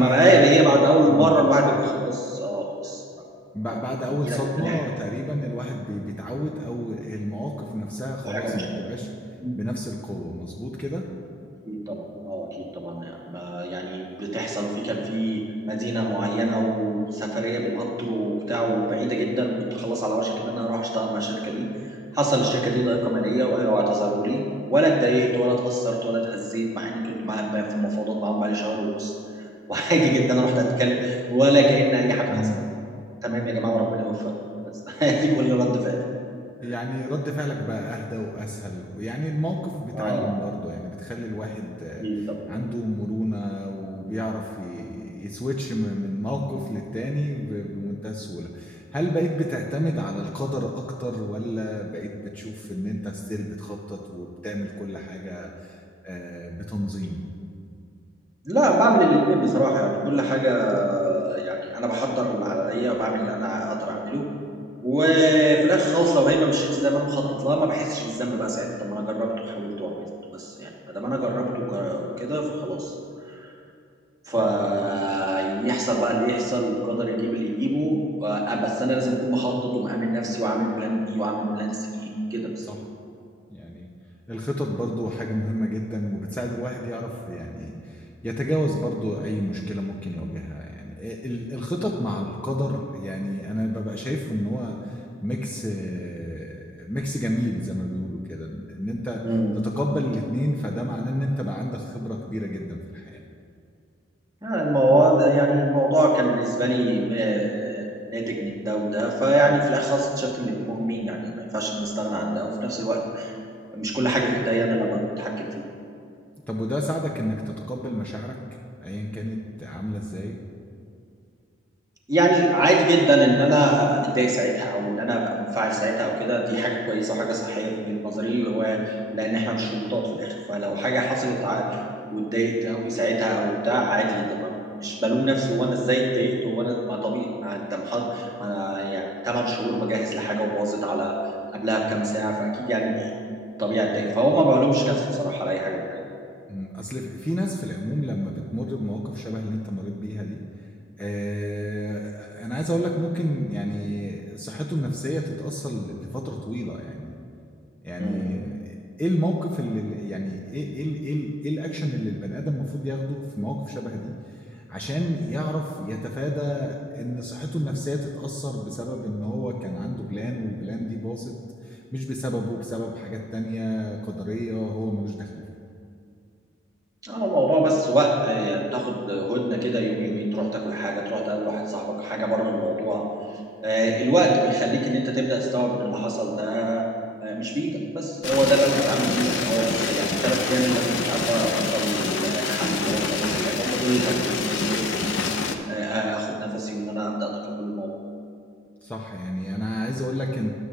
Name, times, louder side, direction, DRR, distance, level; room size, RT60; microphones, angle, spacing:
voice 1, 0.0-3.0 4.2-4.8 8.2-8.8 9.4-9.5 11.6-24.4 24.7-32.4 33.2-34.3 34.6-36.0 36.6-36.7 39.9-40.3 42.0-42.4 58.4-64.2 64.8-70.0 70.3-72.9 73.3-73.5 74.3-82.7 99.2-99.5 104.4-113.3 113.7-115.5 122.1-131.8 132.1-143.1 143.6-146.0 158.0-158.3 177.0-186.9 187.2-197.9, right 1 dB, 20° right, -1 dB, 1.1 m, -24 dB
voice 2, 3.5-9.1 9.5-11.0 32.3-32.6 36.6-55.8 56.0-57.2 82.7-82.8 83.5-83.9 84.3-99.4 99.8-103.2 116.5-118.4 118.8-120.4 146.5-150.4 151.0-157.1 157.8-171.4 171.6-175.3 198.8-200.5, equal, 10° left, -2 dB, 0.5 m, -30 dB
Toy Helicopter, 188.2-195.5, left 4 dB, 70° left, 0.6 m, -27 dB
13.0 x 11.0 x 2.4 m, 2.4 s
head